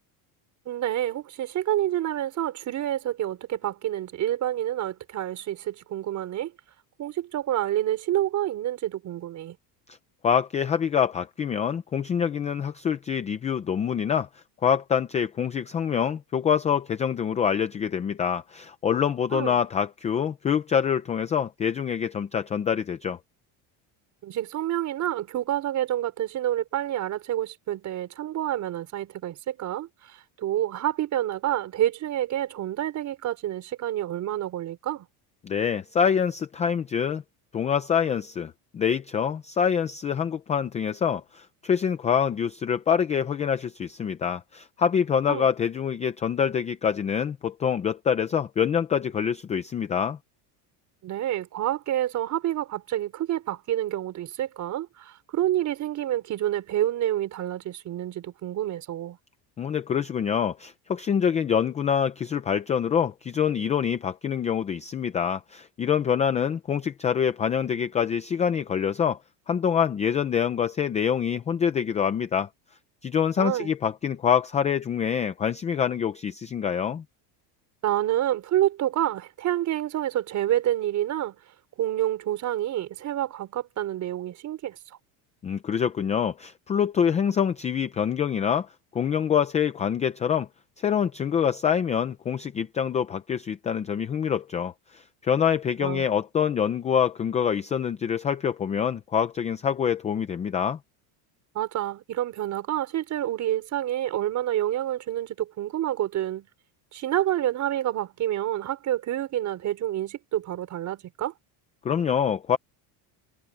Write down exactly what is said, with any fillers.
근데 혹시 시간이 지나면서 주류 해석이 어떻게 바뀌는지 일반인은 어떻게 알 수 있을지 궁금하네. 공식적으로 알리는 신호가 있는지도 궁금해. 과학계 합의가 바뀌면 공신력 있는 학술지 리뷰 논문이나 과학단체의 공식 성명, 교과서 개정 등으로 알려지게 됩니다. 언론 아, 보도나 다큐, 교육 자료를 통해서 대중에게 점차 전달이 되죠. 공식 성명이나 교과서 개정 같은 신호를 빨리 알아채고 싶을 때 참고할 만한 사이트가 있을까? 또 합의 변화가 대중에게 전달되기까지는 시간이 얼마나 걸릴까? 네, 사이언스 타임즈, 동아 사이언스, 네이처, 사이언스 한국판 등에서 최신 과학 뉴스를 빠르게 확인하실 수 있습니다. 합의 아, 변화가 대중에게 전달되기까지는 보통 몇 달에서 몇 년까지 걸릴 수도 있습니다. 네, 과학계에서 합의가 갑자기 크게 바뀌는 경우도 있을까? 그런 일이 생기면 기존에 배운 내용이 달라질 수 있는지도 궁금해서. 어, 네, 그러시군요. 혁신적인 연구나 기술 발전으로 기존 이론이 바뀌는 경우도 있습니다. 이런 변화는 공식 자료에 반영되기까지 시간이 걸려서 한동안 예전 내용과 새 내용이 혼재되기도 합니다. 기존 아, 상식이 바뀐 과학 사례 중에 관심이 가는 게 혹시 있으신가요? 나는 플루토가 태양계 행성에서 제외된 일이나 공룡 조상이 새와 가깝다는 내용이 신기했어. 음, 그러셨군요. 플루토의 행성 지위 변경이나 공룡과 새의 관계처럼 새로운 증거가 쌓이면 공식 입장도 바뀔 수 있다는 점이 흥미롭죠. 변화의 배경에 아, 어떤 연구와 근거가 있었는지를 살펴보면 과학적인 사고에 도움이 됩니다. 맞아. 이런 변화가 실제로 우리 일상에 얼마나 영향을 주는지도 궁금하거든. 진화 관련 합의가 바뀌면 학교 교육이나 대중 인식도 바로 달라질까? 그럼요.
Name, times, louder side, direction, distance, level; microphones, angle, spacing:
voice 1, 0.6-6.5 7.0-9.6 19.3-19.6 24.2-35.1 45.3-45.5 51.0-59.2 73.4-73.7 77.8-81.4 81.8-84.8 95.8-96.1 101.5-106.5 106.9-111.3, right 12 dB, 35° right, 4.7 m, -28 dB
voice 2, 10.2-14.3 14.6-23.2 35.4-37.2 37.5-50.2 59.6-69.2 69.5-72.5 73.0-77.0 85.4-88.7 88.9-90.5 90.8-100.8 111.8-112.6, left 8 dB, 15° left, 0.4 m, -25 dB
cardioid pair, 175°, 48 cm